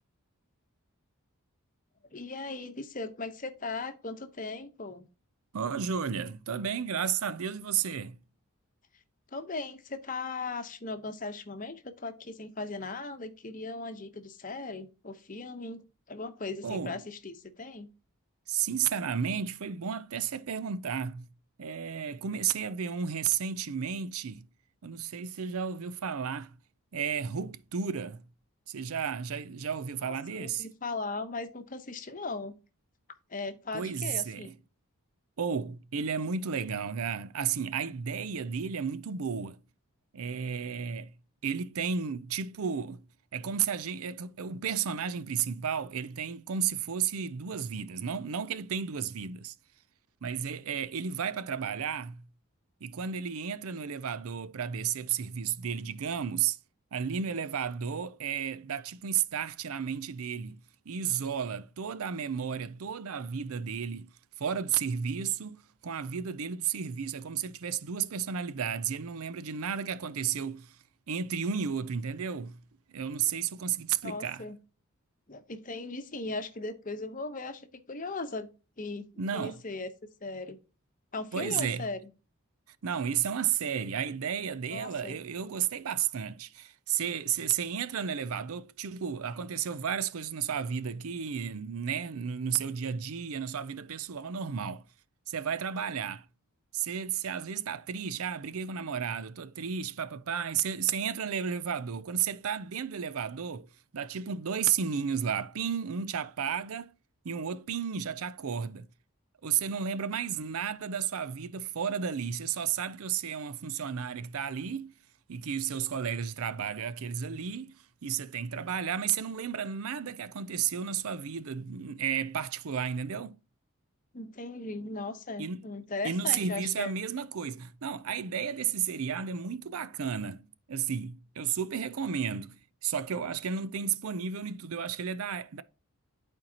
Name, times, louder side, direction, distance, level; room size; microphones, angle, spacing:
voice 1, 2.1-5.0 9.3-15.8 16.1-17.9 30.0-32.5 33.3-34.5 74.0-74.6 75.3-78.5 78.8-79.1 79.3-79.9 80.2-80.6 81.1-82.0 84.7-85.2 124.1-126.9, left 3 dB, 35° left, 0.9 m, -38 dB
voice 2, 5.5-8.2 16.6-17.0 18.5-21.3 21.6-24.5 24.8-26.6 26.9-28.2 28.7-30.7 33.7-34.5 35.4-39.6 40.1-41.1 41.4-43.0 43.3-49.5 50.2-52.2 52.8-56.6 56.9-64.1 64.4-70.8 71.1-72.6 72.9-74.4 79.2-79.6 81.3-81.9 82.8-94.8 95.3-96.3 96.7-103.7 103.9-106.9 107.2-108.9 109.4-114.9 115.3-117.7 118.0-123.4 125.4-125.6 126.0-135.6, right 7 dB, 75° right, 0.5 m, -33 dB
11.5 x 4.5 x 2.8 m
head